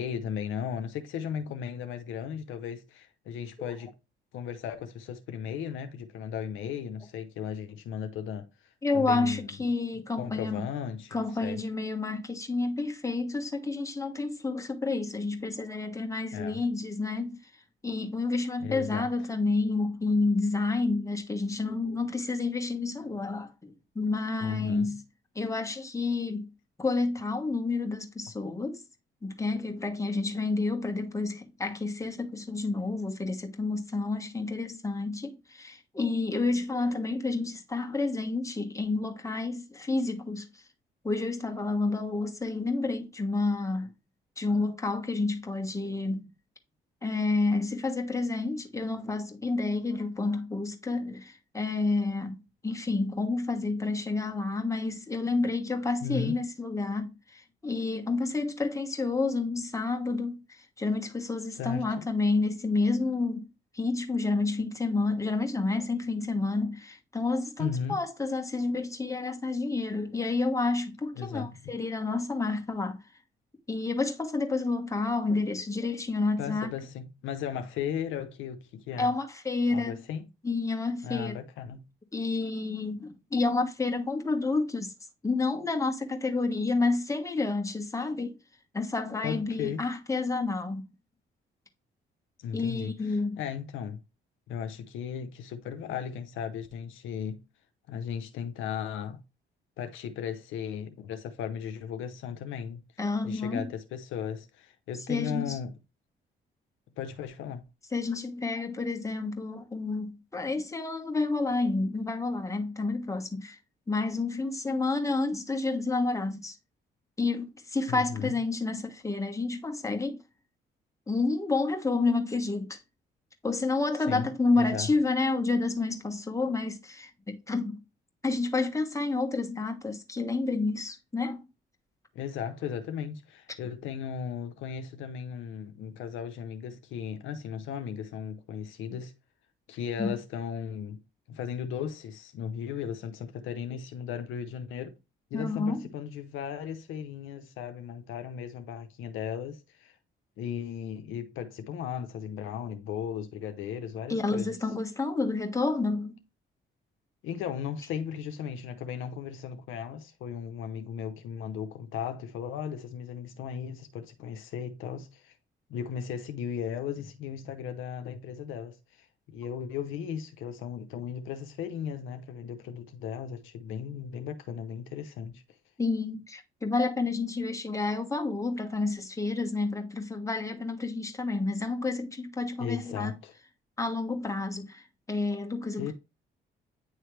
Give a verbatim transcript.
e também não, a não ser que seja uma encomenda mais grande, talvez a gente pode conversar com as pessoas por e-mail, né? Pedir para mandar o e-mail, não sei, que lá a gente manda toda Eu acho também que campanha, comprovante, não campanha de sei. e-mail marketing é perfeito, só que a gente não tem fluxo para isso. A gente precisaria ter mais É, leads, né? E um investimento pesado exato. também em design. Acho que a gente não, não precisa investir nisso agora. Uhum, Mas eu acho que coletar o número das pessoas, né, para quem a gente vendeu, para depois aquecer essa pessoa de novo, oferecer promoção, acho que é interessante. E eu ia te falar também para a gente estar presente em locais físicos. Hoje eu estava lavando a louça e lembrei de uma de um local que a gente pode é, se fazer presente. Eu não faço ideia de quanto custa, é, enfim, como fazer para chegar lá, mas eu lembrei que eu passei uhum, nesse lugar e é um passeio despretensioso, num sábado. Geralmente as pessoas estão lá certo. também nesse mesmo ritmo, geralmente fim de semana, geralmente não é sempre fim de semana. Então elas estão Uhum, dispostas a se divertir e a gastar dinheiro. E aí eu acho, por que não exato. inserir a nossa marca lá? E eu vou te passar depois o local, o endereço direitinho no Passa WhatsApp. bastante. Mas é uma feira? O que, o que que É é? uma Algo feira, assim? sim, é uma Ah, feira. bacana. E, e é uma feira com produtos não da nossa categoria, mas semelhantes, sabe? Essa Ok, vibe artesanal. entendi. E É, então, eu acho que, que super vale, quem sabe a gente, a gente tentar partir para esse, para essa forma de divulgação também, de chegar aham, até as pessoas. Eu se a gente tenho. Pode, pode falar. Se a gente pega, por exemplo, um... esse ano não vai rolar ainda, não vai rolar, né? Tá muito próximo. Mas um fim de semana antes do Dia dos Namorados. E se faz Uhum. presente nessa feira, a gente consegue um bom retorno, eu acredito. Ou se não, outra data Sim, exato. comemorativa, né? O Dia das Mães passou, mas a gente pode pensar em outras datas que lembrem isso, né? Exato, exatamente. Eu tenho, conheço também um, um casal de amigas que, assim, não são amigas, são conhecidas, que elas estão fazendo doces no Rio, e elas são de Santa Catarina e se mudaram para o Rio de Janeiro. E elas estão Aham. participando de várias feirinhas, sabe? Montaram mesmo a barraquinha delas e, e participam lá, elas fazem brownie, bolos, brigadeiros, E várias elas estão coisas. gostando do retorno? Então, não sei porque justamente, né, acabei não conversando com elas. Foi um amigo meu que me mandou o contato e falou: Olha, essas minhas amigas estão aí, vocês podem se conhecer e tal. E eu comecei a seguir elas e seguir o Instagram da, da empresa delas. E eu, eu vi isso, que elas estão indo para essas feirinhas, né, para vender o produto delas. Achei bem, bem bacana, bem interessante. Sim. O que vale a pena a gente investigar é o valor para estar nessas feiras, né? Para valer a pena para a gente também. Mas é uma coisa que a gente pode conversar Exato. a longo prazo. É, Lucas, eu E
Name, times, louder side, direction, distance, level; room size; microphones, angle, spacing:
voice 1, 0.0-3.9 4.3-8.5 8.9-9.5 10.2-11.6 16.3-16.6 18.6-19.1 24.4-24.9 56.0-56.4 61.6-62.0 67.6-68.0 71.2-71.8 76.4-79.1 79.7-80.3 81.0-81.8 89.2-89.8 92.4-94.0 94.5-97.4 97.9-99.2 99.8-102.8 103.2-105.8 107.0-107.6 117.9-118.4 124.1-124.3 124.6-124.9 132.1-139.1 139.7-141.0 141.3-144.9 145.3-149.9 150.4-154.5 157.2-165.3 165.7-175.4 182.6-183.3 185.8-185.9, left 8 dB, 85° left, 0.8 m, -36 dB
voice 2, 8.8-10.7 11.1-17.5 17.8-25.0 25.3-26.5 26.8-28.8 29.2-40.6 41.0-43.9 44.4-46.3 47.0-63.5 63.7-73.0 73.7-76.7 79.0-80.0 80.4-81.3 82.1-84.9 85.2-88.3 88.7-90.8 92.5-93.4 103.0-103.7 105.1-105.6 107.9-113.6 113.9-116.6 117.2-120.2 121.1-122.8 123.4-127.8 128.2-131.4 140.0-140.2 145.3-145.9 154.1-156.2 175.8-183.1 183.8-185.9, left 3 dB, 15° left, 1.4 m, -29 dB
9.6 x 3.3 x 3.2 m
cardioid pair, 90°, 20 cm